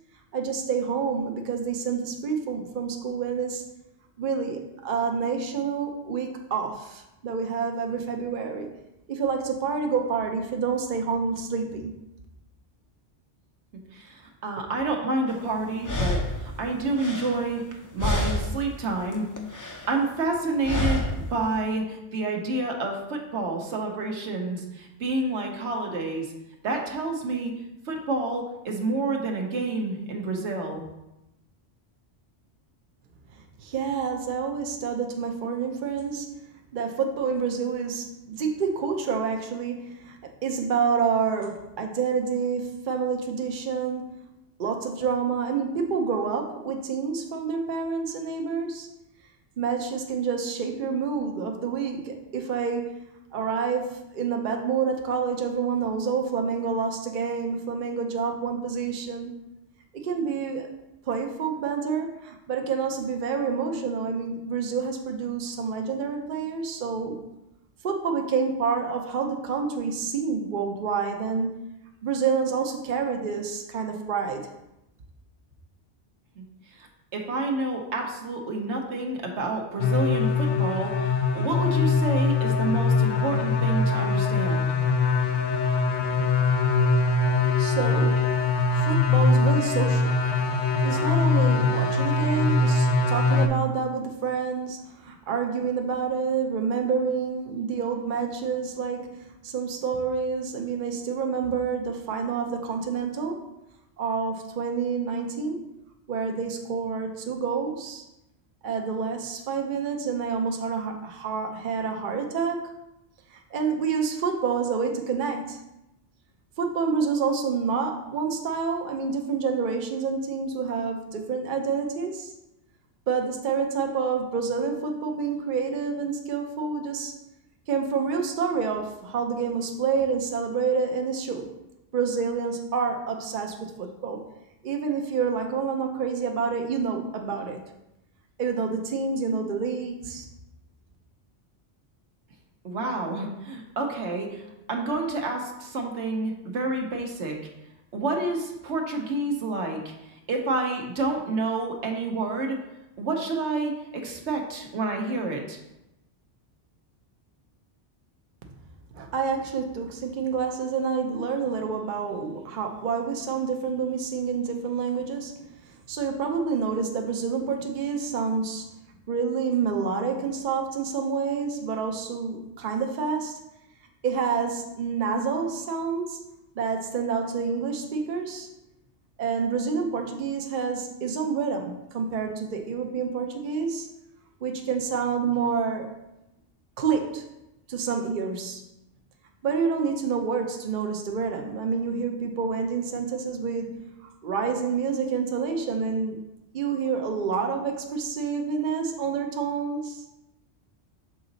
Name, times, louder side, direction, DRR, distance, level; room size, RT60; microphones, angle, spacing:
voice 1, 0.3-3.6 4.2-8.7 9.1-11.9 33.6-36.5 36.7-44.2 44.6-48.9 49.6-53.1 53.3-59.4 59.9-60.7 61.1-67.2 67.8-71.7 72.0-74.5 87.6-88.4 88.8-90.2 90.8-103.4 104.0-105.7 106.1-108.0 108.6-112.7 113.3-115.7 116.6-122.3 123.1-127.1 127.7-131.5 131.9-134.2 134.6-137.6 138.4-140.3 158.4-158.5 158.9-165.5 165.9-168.7 169.1-173.3 174.0-176.2 176.6-178.5 179.2-183.9 184.4-186.0 186.8-187.2 187.7-188.6 189.4-196.2 196.5-200.0, right 5 dB, 50° right, 3 dB, 0.7 m, -28 dB
voice 2, 13.9-17.7 17.9-19.2 19.9-26.3 26.6-27.5 27.8-30.8 76.4-76.5 76.8-76.9 77.1-84.7 142.6-147.4 147.9-149.9 150.3-152.6 153.0-155.6, right 2 dB, 75° right, 2 dB, 1.2 m, -29 dB
sound 1, 15.3-15.4 15.8-17.7 18.0-18.7 19.0-19.9 20.6-21.3, left 1 dB, 25° left, 0.4 m, -28 dB
sound 2, 79.8-93.5, left 3 dB, 75° left, 0.9 m, -22 dB
6.2 x 3.9 x 3.9 m, 0.91 s
omnidirectional pair, 1.2 m